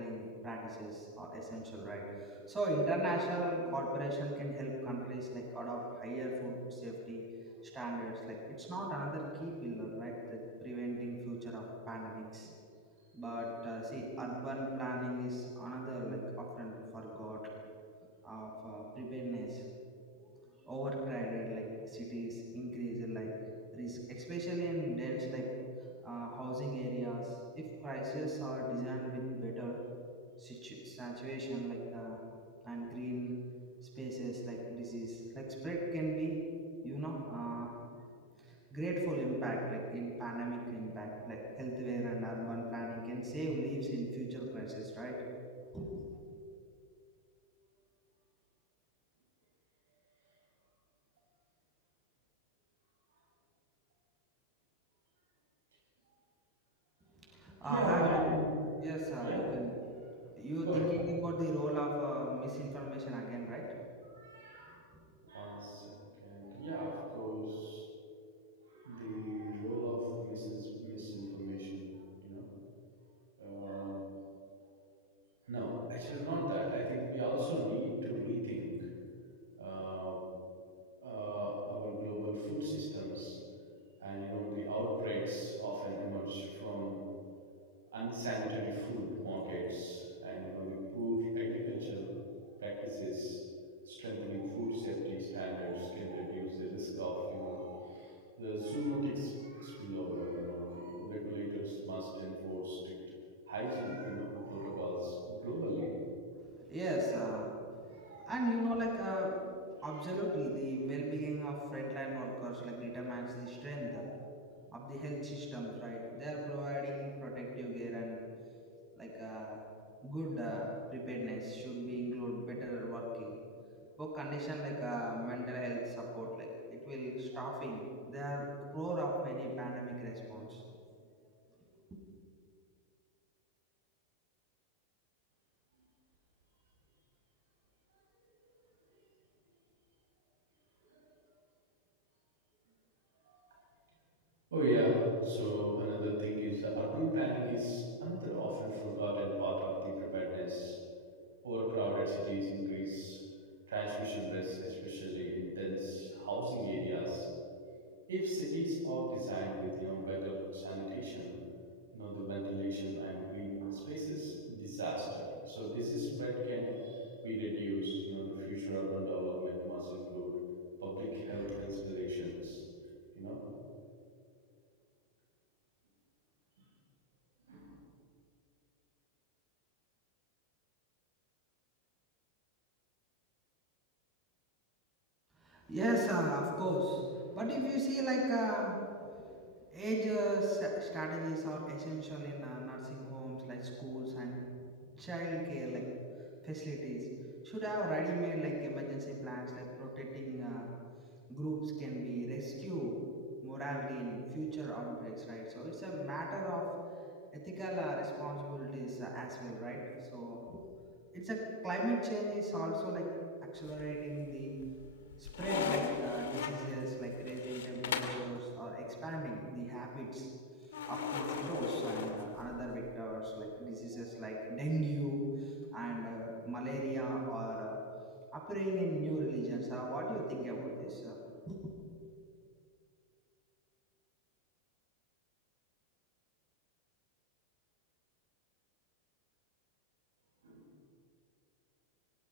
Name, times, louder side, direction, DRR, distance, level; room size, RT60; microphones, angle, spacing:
voice 1, 0.0-12.5 13.1-17.5 18.2-19.6 20.2-20.3 20.6-23.3 23.7-25.5 26.0-29.8 30.4-32.2 32.6-33.3 34.0-36.4 36.8-37.7 38.4-45.2 45.7-46.0 57.1-58.4 58.8-60.1 60.4-63.7 106.7-107.5 107.9-109.5 109.8-114.1 114.7-118.2 118.6-119.6 120.0-123.4 124.0-128.5 128.7-130.8 185.4-188.8 189.1-189.3 189.7-194.4 194.9-195.8 196.2-197.1 197.4-200.7 201.3-203.0 203.4-206.6 207.0-210.6 211.1-213.1 213.5-214.5 215.2-220.3 220.6-227.8 228.3-231.2 231.5-231.8, right 1 dB, 15° right, -3 dB, 7.9 m, -38 dB
voice 2, 57.7-58.5 59.2-59.4 60.6-60.9 64.1-64.8 65.2-67.8 68.7-72.4 73.4-74.0 75.5-78.9 79.6-80.2 81.0-83.4 84.0-87.0 87.9-92.1 92.6-93.4 93.9-98.1 98.4-102.9 103.5-105.9 107.1-107.3 107.9-108.3 109.9-110.0 113.7-114.1 140.9-141.0 143.2-143.4 144.5-150.8 151.4-153.2 153.7-157.3 158.1-161.3 161.9-170.3 170.8-172.6 173.2-173.4 177.5-177.8 240.4-240.6, right 1 dB, 65° right, -2 dB, 7.7 m, -37 dB
sound 1, 213.6-214.2 214.6-218.3 220.7-222.8, left 6 dB, 60° left, 2.3 m, -39 dB
26.0 x 24.5 x 5.9 m, 2.4 s
figure-of-eight pair, 90°, 0 cm